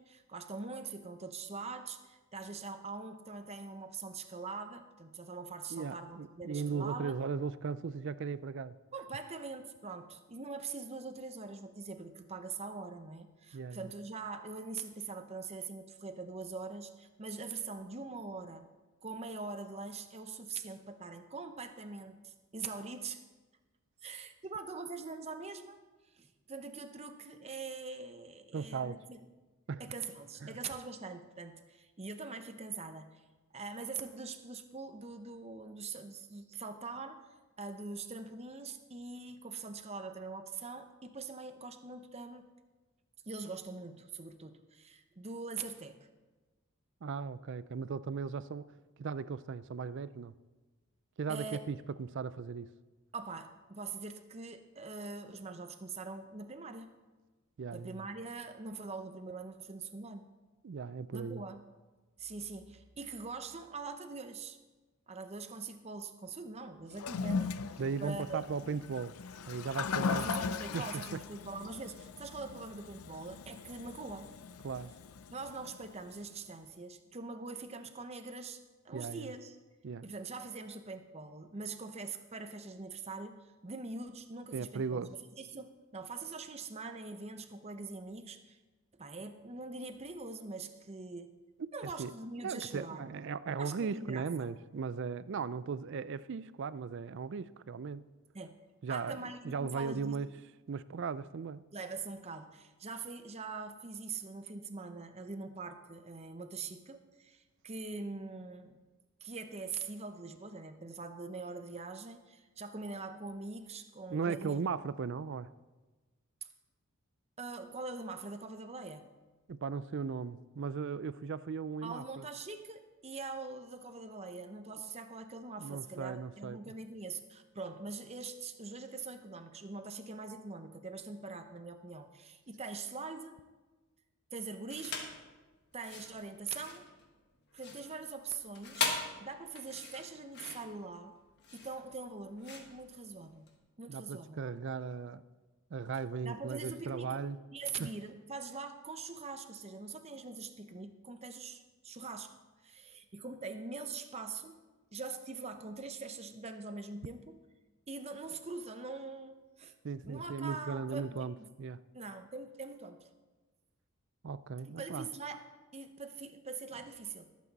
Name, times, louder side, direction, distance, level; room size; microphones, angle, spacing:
voice 1, 0.0-7.2 8.9-18.7 19.0-23.3 24.0-25.8 26.1-29.3 29.8-33.2 33.5-37.2 37.6-42.5 43.3-46.1 51.3-51.6 53.1-56.9 57.7-60.3 61.1-61.6 62.2-64.6 65.1-68.4 70.0-74.3 75.3-79.6 80.0-85.0 85.4-88.6 89.0-91.3 91.7-93.1 93.6-94.5 98.3-98.5 98.9-100.2 101.7-108.8 109.2-114.6 117.4-119.1 121.8-133.4 134.3-135.2 135.7-136.9 137.5-141.2 141.5-143.5 143.8-144.4 146.2-147.3 147.5-152.3 152.6-154.6 154.9-157.4 157.9-159.7 160.0-161.5 161.9-163.1 164.6-165.4 165.7-167.3, right 4 dB, 30° right, 0.7 m, -43 dB
voice 2, 5.7-8.8 13.5-13.9 28.5-29.0 29.7-29.8 30.4-30.6 47.0-48.7 49.0-50.3 51.2-52.7 57.6-58.1 60.6-61.4 67.8-69.1 69.5-70.3 70.7-71.2 74.6-74.9 78.9-79.3 79.8-80.1 84.5-85.1 91.8-92.1 92.4-98.0 98.8-99.2 99.4-100.3 100.7-101.6 114.1-115.5 119.5-122.3 125.6-126.6 143.9-145.2 145.7-147.4 147.8-147.9 159.8-161.8 164.2-165.1, right 5 dB, 55° right, 0.4 m, -37 dB
Toilet flush, 66.9-76.2, left 5 dB, 80° left, 0.5 m, -39 dB
sound 1, 134.7-135.2 135.7-143.6, left 4 dB, 50° left, 1.5 m, -40 dB
19.0 x 8.4 x 4.1 m
head